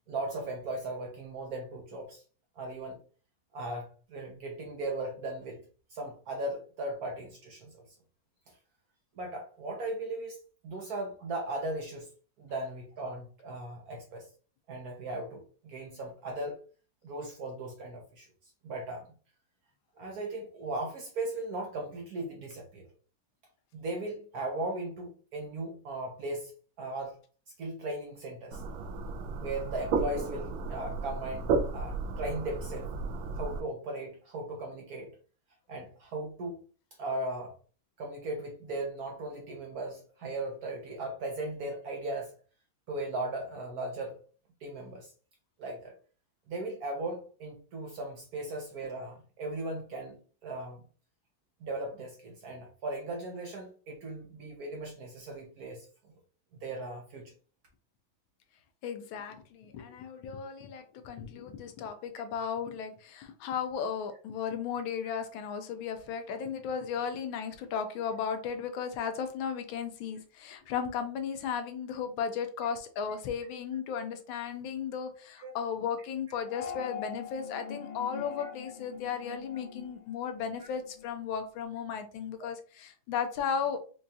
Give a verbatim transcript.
Lots of employees are working more than two jobs, or even uh, getting their work done with some other third party institutions also. But uh, what I believe is those are the other issues than we can't uh, express, and uh, we have to gain some other rules for those kind of issues. But um, as I think office space will not completely disappear, they will evolve into a new uh, place uh, or skill training centers where the employees will uh, come and uh, train themselves how to operate, how to communicate, and how to uh, communicate with their not only team members, higher authority, or present their ideas to a larger, uh, larger team members like that. They will evolve into some spaces where uh, everyone can uh, develop their skills, and for younger generation, it will be very much necessary place for their uh, future. Exactly, and I would really like to conclude this topic about like how uh, remote areas can also be affected. I think it was really nice to talk you about it because as of now we can see from companies having the budget cost uh, saving to understanding the uh, working for just for benefits. I think all over places they are really making more benefits from work from home. I think because that's how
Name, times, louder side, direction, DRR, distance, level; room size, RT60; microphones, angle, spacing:
voice 1, 0.1-2.2 2.6-3.0 3.5-5.6 5.9-7.7 9.2-10.4 10.6-12.1 12.4-14.3 14.7-16.6 17.0-18.3 18.6-19.1 20.0-22.8 23.7-27.2 27.6-28.6 29.4-31.5 31.7-32.9 33.4-35.1 35.7-36.6 37.0-37.5 38.0-42.3 42.9-44.2 44.6-45.1 45.6-45.9 46.5-50.8 51.6-55.8 56.6-57.3 75.4-75.5 78.4-78.5, right 2 dB, 65° right, 1 dB, 1.0 m, -37 dB
sound 1, 28.5-33.6, right 4 dB, 80° right, 1.3 m, -33 dB
voice 2, 58.8-83.8, left 7 dB, 80° left, 7 dB, 1.4 m, -35 dB
sound 2, 76.4-81.1, left 8 dB, 25° left, 1.0 m, -43 dB
4.8 x 2.3 x 2.7 m, 0.39 s
omnidirectional pair, 2.2 m